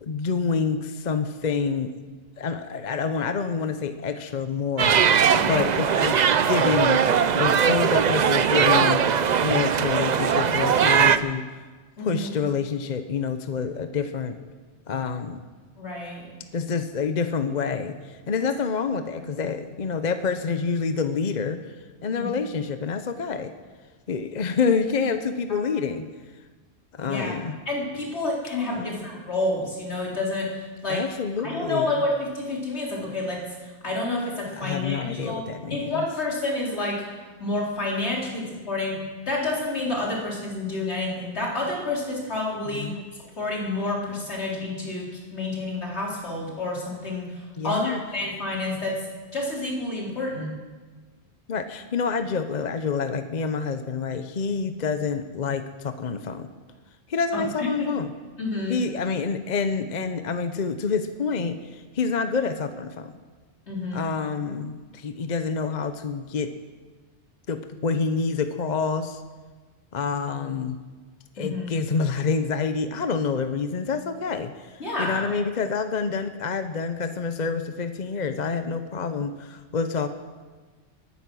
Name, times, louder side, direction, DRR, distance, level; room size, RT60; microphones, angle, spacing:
voice 1, 0.0-1.9 2.4-7.0 7.3-9.0 9.4-11.5 12.0-14.4 14.9-15.4 16.5-21.7 22.0-23.5 24.1-26.1 27.0-27.6 28.8-29.1 30.9-31.9 34.6-36.0 42.7-43.0 47.6-48.0 51.5-56.5 57.1-58.1 58.7-63.2 63.9-66.5 67.5-69.2 69.9-70.8 71.4-80.1, left 5 dB, 45° left, 9 dB, 0.8 m, -27 dB
sound 1, 4.8-11.2, right 7 dB, 50° right, 0.6 m, -20 dB
voice 2, 5.4-5.7 12.0-12.3 15.8-16.3 22.1-22.3 25.5-25.6 27.0-27.4 27.7-31.0 31.4-39.0 39.3-43.0 43.4-49.0 49.3-50.5 57.3-57.7 58.4-58.8 63.7-64.0 71.4-71.7 74.8-75.4, left 2 dB, 70° left, -3 dB, 4.0 m, -29 dB
22.0 x 9.5 x 6.2 m, 1.4 s
omnidirectional pair, 1.2 m